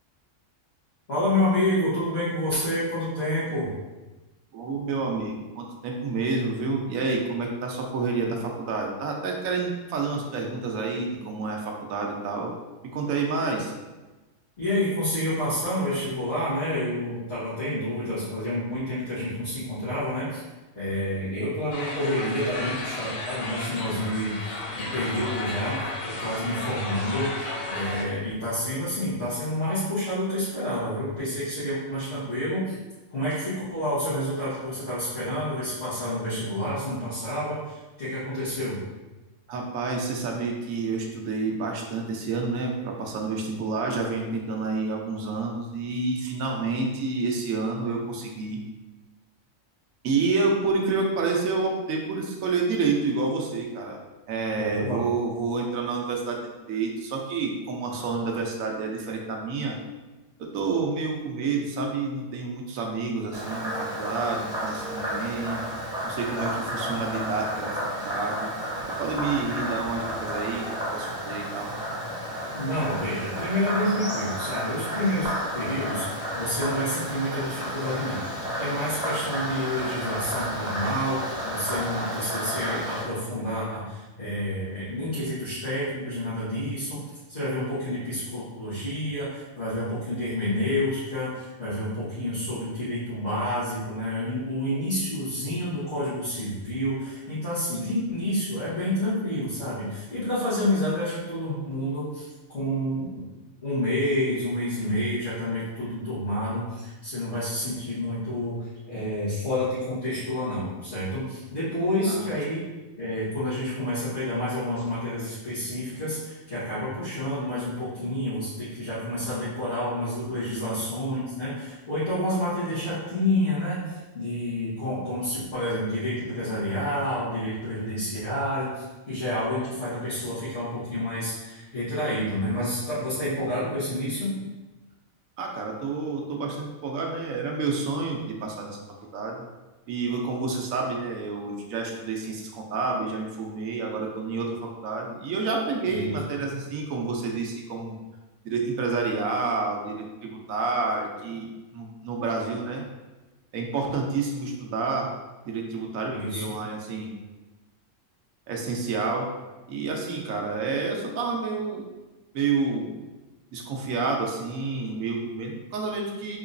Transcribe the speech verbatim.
Fala, meu amigo, tudo bem com você? Quanto tempo? Ô, meu amigo, quanto tempo mesmo, viu? E aí, como é que tá a sua correria da faculdade? Tá até querendo fazer umas perguntas aí de como é a faculdade e tal. Me conta aí mais. E aí, conseguiu passar no vestibular, né? Eu estava até em dúvidas, fazia muito tempo que a gente não se encontrava, né? É, eu, pela minha correria, estava muito puxado, né? Finalzinho de, de período já, tô quase me formando. É, e tá sendo assim, tá sendo mais puxado do que eu esperava. Eu pensei que seria muito mais tranquilo. Como é que ficou lá o seu resultado que você estava esperando? Ver se passava no vestibular, se não passava? O que que aconteceu? Rapaz, você sabia que eu estudei bastante esse ano, né, para passar no vestibular, já venho tentando aí há alguns anos e finalmente esse ano eu consegui. E eu, por incrível que pareça, eu optei por escolher direito, igual você, cara. É, Opa. vou, vou entrar na universidade de direito, só que como a sua universidade é diferente da minha, eu tô meio com medo, sabe? Não tenho muitos amigos assim na faculdade, não conheço ninguém, não sei como é que funciona a didática da faculdade. Você pode me, me dar umas dicas aí, o que eu posso fazer e tal? Não, veja, primeiro é bem tranquilo, sabe? Os primeiros períodos você não vai sentir muita dificuldade, não. É mais questão de legislação normal, você não precisa se aprofundar é, em quesitos técnicos, nada disso. Você vai ver um pouquinho de psicologia, vai ver um pouquinho de hermenêutica, vai ver um pouquinho sobre direito básico, né? O iniciozinho do Código Civil. Então, assim, de início é bem tranquilo, sabe? E para fazer amizade, eu acho que todo mundo com um mês, um mês e meio, já também tudo turmado, você não vai se sentir muito é, fora de contexto lá não, certo? Depois que Ah, aí, é, quando a gente começa a pegar mais algumas matérias específicas, que acaba puxando mais um pouquinho, você tem que já começar a decorar algumas legislações, né? Ou então algumas matérias chatinhas, né? De, como, como se, por exemplo, direito empresarial, direito previdenciário, que já é algo que faz a pessoa ficar um pouquinho mais retraído, né? Mas tá- você está empolgado com esse início? ah, cara, tô, tô bastante empolgado, né? Era meu sonho de passar nessa faculdade. E como você sabe, né, eu já estudei ciências contábeis, já me formei, agora estou em outra faculdade. E eu já peguei Sim. matérias assim, como você disse, como direito empresarial, direito tributário, que no, no Brasil, né, é importantíssimo estudar direito tributário, porque é Isso. uma área assim essencial. E assim, cara, é, eu só tava meio, meio desconfiado, assim, meio com medo, por causa mesmo que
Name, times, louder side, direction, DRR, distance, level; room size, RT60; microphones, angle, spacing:
voice 1, 1.1-3.7 14.6-20.4 20.7-32.7 33.1-38.8 54.6-55.0 72.5-78.2 78.6-87.0 87.3-103.2 103.6-112.6 113.0-134.3 145.9-146.1 156.0-156.4, left 1 dB, 55° left, -14 dB, 1.5 m, -29 dB
voice 2, 4.5-12.5 12.9-13.7 39.5-48.6 50.0-54.0 54.3-56.4 56.7-59.7 60.4-65.6 66.0-68.5 68.9-70.6 70.9-71.7 97.8-98.0 112.1-112.3 120.5-120.8 135.4-138.8 139.1-139.5 139.9-148.0 148.4-152.9 153.5-155.1 155.4-157.1 158.5-159.3 159.7-161.8 162.3-163.0 163.5-166.4, right 4 dB, 90° right, 1 dB, 1.0 m, -29 dB
sound 1, 21.7-28.0, left 2 dB, 85° left, 1.1 m, -34 dB
Frog, 63.3-83.0, equal, 5° right, 0.6 m, -32 dB
3.8 x 2.8 x 2.5 m, 1.1 s
omnidirectional pair, 1.4 m